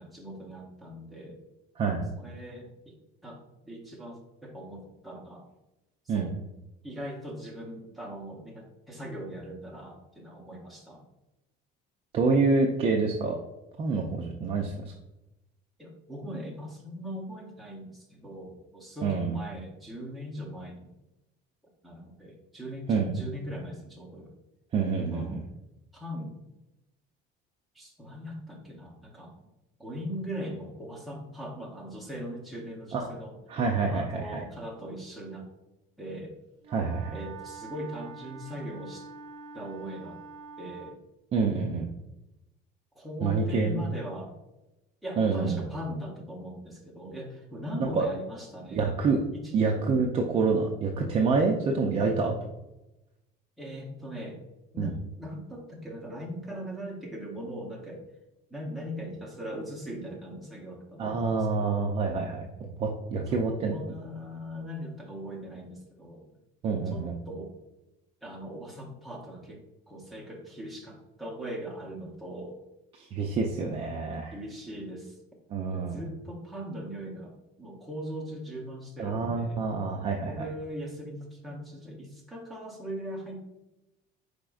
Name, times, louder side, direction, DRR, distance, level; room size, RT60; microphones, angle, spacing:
voice 1, 0.0-1.4 2.2-3.0 3.2-5.4 6.1-6.3 6.8-11.0 15.8-20.9 21.8-24.3 25.1-25.5 25.9-26.4 27.7-29.3 29.8-33.4 33.9-35.5 36.0-36.4 37.1-39.1 39.5-40.2 40.6-41.0 42.9-44.3 45.0-48.8 49.3-49.6 53.6-54.4 54.7-58.0 58.5-61.8 63.3-66.2 66.9-67.5 68.2-72.6 74.3-75.2 75.7-79.6 80.2-83.4, equal, ahead, -2 dB, 0.7 m, -40 dB
voice 2, 12.1-13.4 13.8-14.7 19.0-19.3 22.9-23.2 24.7-25.4 32.9-33.1 33.5-34.4 36.7-37.2 41.3-41.9 43.2-43.8 45.2-45.6 47.8-48.1 48.7-49.2 49.5-52.3 54.8-54.9 61.0-63.8 66.6-67.1 73.0-74.3 75.5-76.0 79.0-80.4, right 4 dB, 30° right, 1 dB, 0.4 m, -27 dB
Wind instrument woodwind instrument, 36.6-41.0, right 5 dB, 85° right, 0.5 m, -46 dB
4.9 x 4.1 x 2.3 m, 0.96 s
cardioid pair, 170°, 19 cm